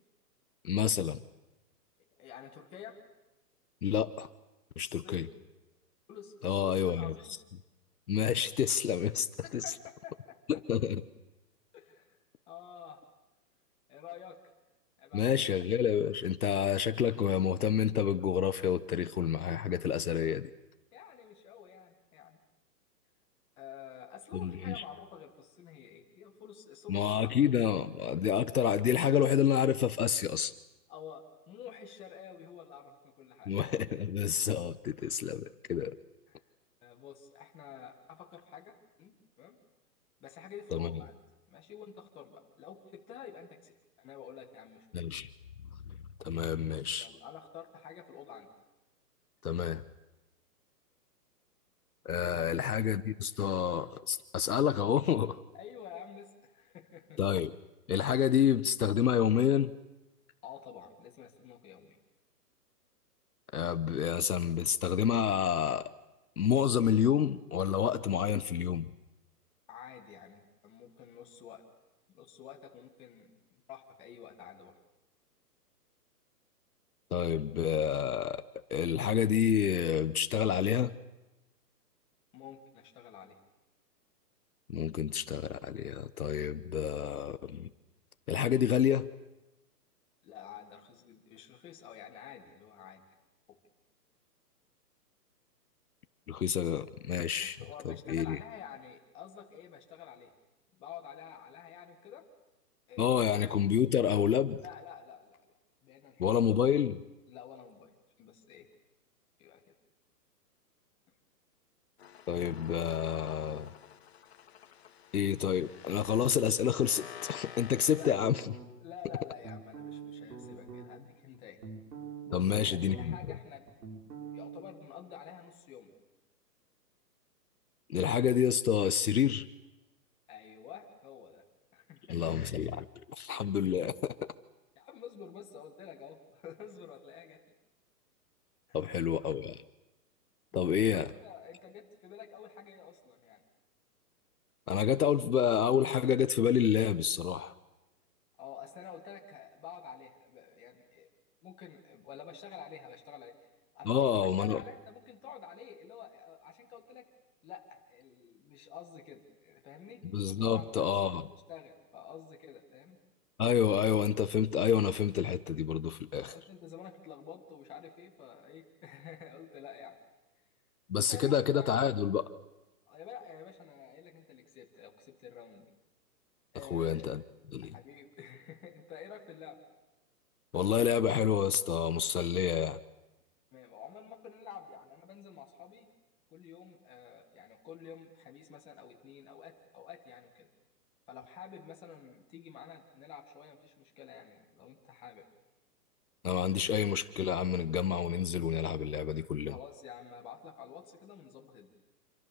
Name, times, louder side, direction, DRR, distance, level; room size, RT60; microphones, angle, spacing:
voice 1, 0.6-1.2 3.8-4.3 4.8-5.3 6.4-7.2 8.1-9.3 9.5-9.6 10.5-11.0 15.1-20.5 24.3-24.8 26.9-30.5 33.5-35.9 40.7-40.9 44.9-45.3 46.2-47.1 49.4-49.8 52.0-55.4 57.2-57.5 57.9-59.7 63.5-65.9 66.4-68.9 77.1-78.4 78.7-81.0 84.7-87.7 88.3-89.1 96.3-97.6 97.8-98.4 103.0-104.6 106.2-107.0 112.3-113.7 115.1-118.4 122.3-123.2 127.9-129.5 132.1-134.3 138.7-139.6 140.5-141.1 144.7-147.5 153.9-154.6 160.1-161.3 163.4-166.4 170.9-172.3 176.7-177.2 177.5-177.7 180.5-182.8 196.2-199.5, left 9 dB, 65° left, 13 dB, 1.2 m, -29 dB
voice 2, 2.2-3.0 4.8-5.3 6.1-7.4 9.4-10.4 11.7-12.2 12.5-13.0 13.9-14.4 15.0-15.4 20.9-22.4 23.6-27.6 30.9-33.5 36.3-36.4 36.8-39.6 40.2-45.0 47.0-48.5 52.2-52.5 55.6-57.2 60.4-62.0 69.7-71.6 72.1-74.7 82.3-83.4 90.2-93.0 93.5-93.6 97.4-100.3 100.8-102.2 102.9-103.3 104.6-105.5 105.8-106.4 107.3-107.9 108.2-108.7 109.4-109.6 117.9-118.1 118.8-121.6 122.2-125.9 130.3-131.4 131.7-132.2 134.8-137.4 138.7-138.8 140.7-143.4 148.4-151.1 151.4-153.3 153.7-157.1 157.4-161.0 161.5-163.0 166.2-170.0 171.0-171.9 172.9-175.7 176.5-177.1 177.6-179.6 183.5-185.9 186.3-190.5 191.1-195.2 199.5-201.7, left 8 dB, 10° left, 2 dB, 1.8 m, -49 dB
sound 1, 112.0-118.1, left 9 dB, 40° left, 1.5 m, -50 dB
sound 2, 118.1-118.9 119.4-120.9 121.3-123.3 123.5-124.6, right 6 dB, 65° right, 6.5 m, -45 dB
27.0 x 25.5 x 7.2 m, 1.0 s
hypercardioid pair, 170°, 49 cm